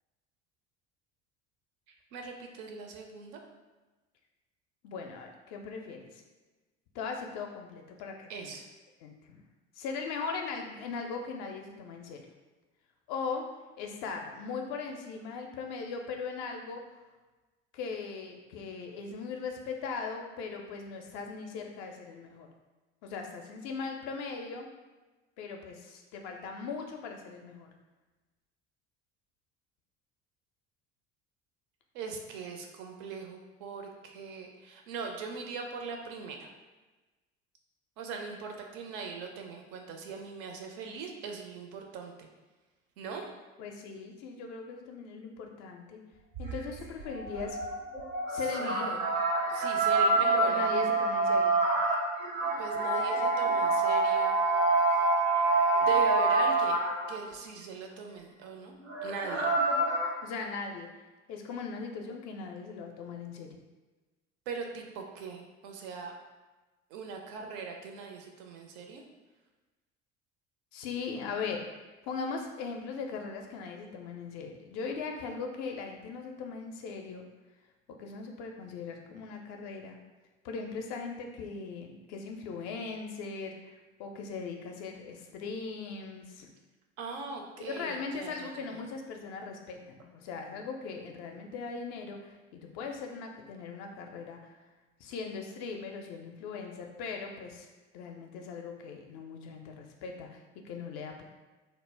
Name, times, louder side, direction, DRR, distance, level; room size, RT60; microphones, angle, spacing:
voice 1, 2.1-3.4 8.3-8.6 31.9-36.5 38.0-42.3 43.0-43.3 48.3-49.0 49.5-50.9 52.6-54.4 55.8-56.8 57.1-58.7 59.0-59.5 64.5-66.1 66.9-69.0 87.0-88.5, right 5 dB, 55° right, 3 dB, 0.5 m, -40 dB
voice 2, 4.8-6.2 6.9-8.5 9.0-9.4 9.8-12.2 13.1-13.5 13.8-16.8 17.7-22.5 23.0-24.7 25.4-27.7 43.6-46.0 46.4-47.6 48.3-49.0 50.2-51.6 60.2-60.9 61.3-63.6 70.7-77.2 77.9-80.0 80.4-86.5 87.6-94.6 95.0-97.7 97.9-101.2, left 5 dB, 50° left, 3 dB, 0.4 m, -39 dB
sound 1, 46.3-57.3 58.8-60.1, right 2 dB, 80° right, 0.8 m, -27 dB
2.0 x 2.0 x 3.1 m, 1.2 s
figure-of-eight pair, 60°, 36 cm